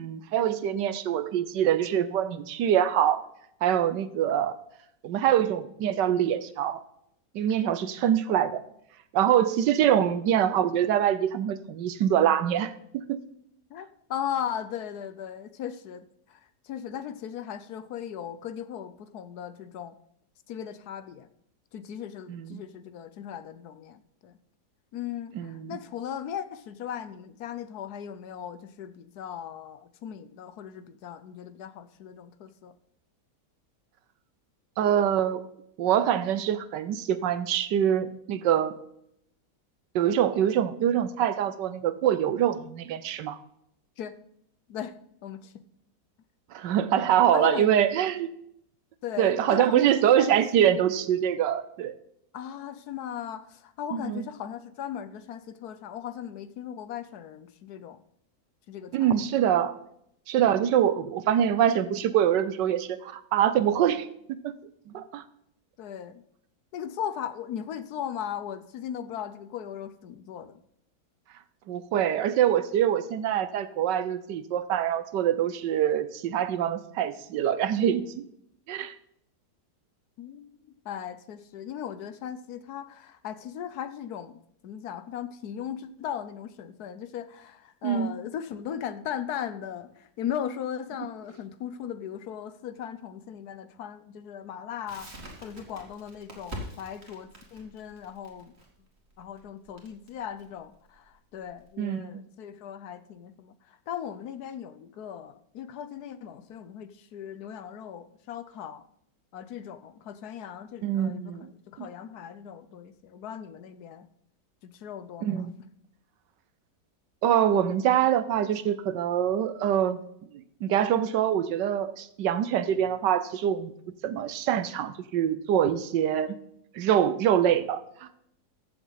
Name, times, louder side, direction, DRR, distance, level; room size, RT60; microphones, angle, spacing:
voice 1, 0.0-3.2 3.6-4.6 5.0-6.8 7.3-8.6 9.1-13.2 22.3-22.6 25.3-25.8 34.8-35.5 35.8-38.8 39.9-43.4 46.5-48.3 49.2-52.0 53.9-54.3 58.9-59.8 60.3-64.5 64.9-65.2 71.7-78.3 78.7-78.9 87.8-88.1 101.8-102.2 110.8-111.5 111.8-111.9 115.2-115.5 117.2-120.0 120.3-123.7 124.0-126.4 126.7-128.1, right 10 dB, 90° right, 14 dB, 1.4 m, -24 dB
voice 2, 13.7-16.4 16.6-20.0 20.5-21.3 21.7-24.3 24.9-32.7 44.0-44.2 44.7-45.0 45.2-45.6 46.9-47.7 49.0-50.8 52.3-58.0 58.7-59.1 65.8-66.2 66.7-70.6 80.2-95.1 95.4-98.5 99.2-108.8 109.3-114.1 114.6-115.5, left 9 dB, 70° left, 12 dB, 1.2 m, -38 dB
Crackle, 94.9-101.7, equal, 35° right, 2.5 m, -45 dB
14.0 x 7.2 x 4.0 m, 0.73 s
omnidirectional pair, 1.8 m